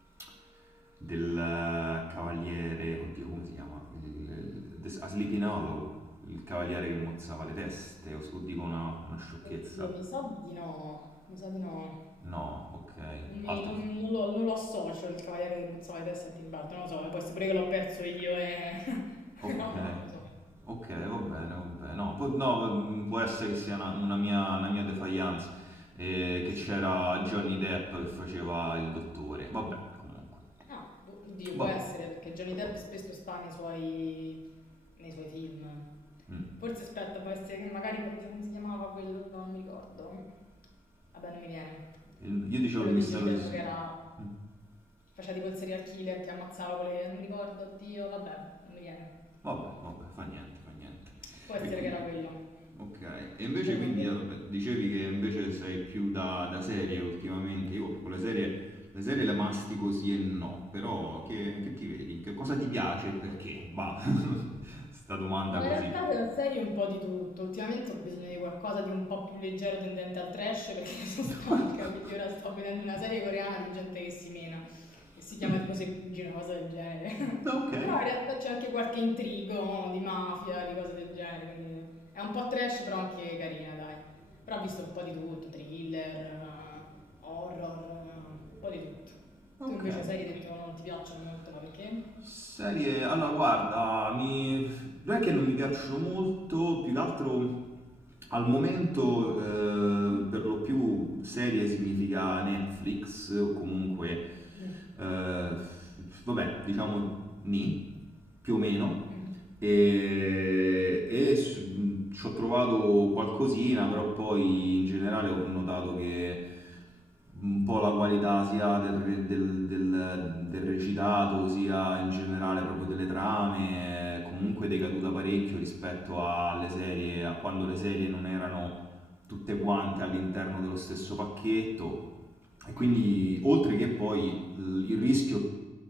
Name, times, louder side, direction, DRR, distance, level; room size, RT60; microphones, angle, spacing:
voice 1, 1.1-5.9 6.3-9.9 12.2-12.6 13.0-13.2 13.5-13.6 19.4-20.0 20.7-25.5 26.0-29.7 31.5-31.7 32.5-32.6 36.3-36.4 42.2-43.6 44.2-44.3 49.4-50.9 51.6-51.9 53.0-58.5 58.9-64.4 64.7-64.8 65.1-65.9 71.2-72.1 75.4-75.5 77.4-77.9 88.5-88.6 89.6-90.1 92.2-97.5 98.3-104.2 105.0-105.6 106.0-107.1 107.4-107.7 108.4-108.9 109.6-116.4 117.3-128.7 129.3-132.0 132.6-135.4, equal, 15° right, -1 dB, 2.8 m, -31 dB
voice 2, 9.4-12.0 13.2-20.2 30.7-34.5 35.0-35.9 36.6-40.4 41.1-41.9 42.8-44.0 45.2-49.1 51.5-52.4 53.7-54.2 61.3-61.4 65.5-77.5 77.8-84.1 84.5-86.9 87.2-89.2 89.7-92.2 100.1-100.2 104.6-104.8 109.1-109.3 132.8-133.0, left 3 dB, 70° left, 0 dB, 2.4 m, -37 dB
18.0 x 7.5 x 5.5 m, 1.2 s
wide cardioid pair, 90°, 15 cm